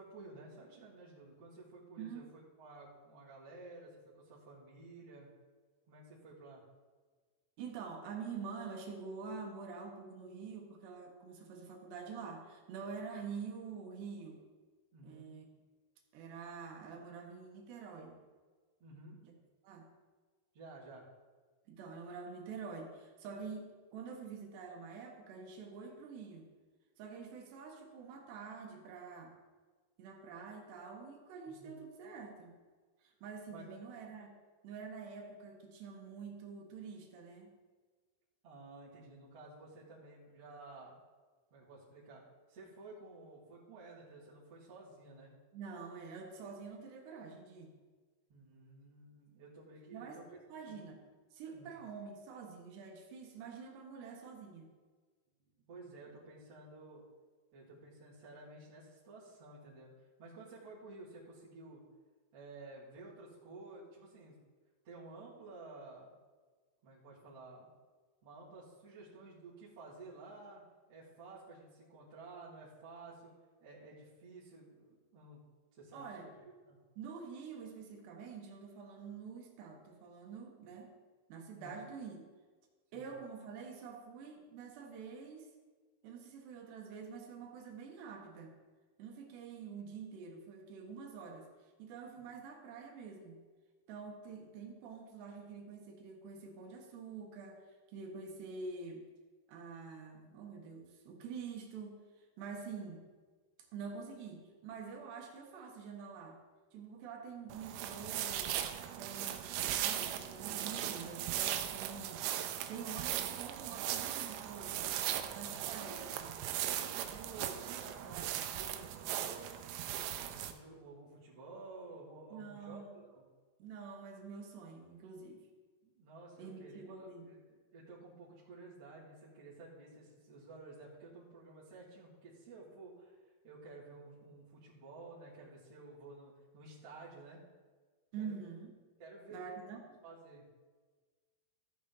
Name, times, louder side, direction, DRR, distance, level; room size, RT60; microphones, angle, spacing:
voice 1, 0.0-2.2 2.6-5.3 5.9-6.6 14.9-15.3 18.8-19.2 20.5-21.0 31.5-31.8 33.5-33.8 38.4-40.9 41.5-42.2 42.5-45.3 48.3-50.2 50.7-50.8 51.5-51.7 55.7-57.0 57.5-59.9 60.2-61.8 62.3-64.3 64.8-66.1 66.8-67.7 68.2-70.6 70.9-73.3 73.6-75.4 75.8-76.1 76.6-76.8 81.5-81.8 82.9-83.1 115.4-116.2 116.7-119.6 120.2-123.2 125.8-137.4 138.2-138.4 139.0-139.4 140.0-140.4, right 3 dB, 40° right, -9 dB, 2.6 m, -53 dB
voice 2, 7.6-14.4 15.0-15.5 16.1-18.2 19.2-19.3 19.6-19.9 21.7-26.5 27.0-29.3 30.0-32.6 33.0-34.4 34.6-37.6 45.5-47.7 49.9-50.2 50.5-51.0 51.3-54.7 75.9-76.3 77.0-80.9 81.3-82.2 82.9-85.5 86.0-88.5 89.0-91.5 91.8-93.4 93.9-97.6 97.9-99.0 99.5-102.0 102.4-103.0 103.7-106.4 106.7-108.5 109.0-112.2 112.7-114.8 115.3-116.3 122.3-123.0 123.6-125.4 126.4-127.3 138.1-138.7 139.3-139.8, right 5 dB, 65° right, 1 dB, 3.3 m, -47 dB
sound 1, 107.5-120.5, right 11 dB, 85° right, 3.2 m, -38 dB
15.0 x 8.5 x 3.9 m, 1.4 s
omnidirectional pair, 5.6 m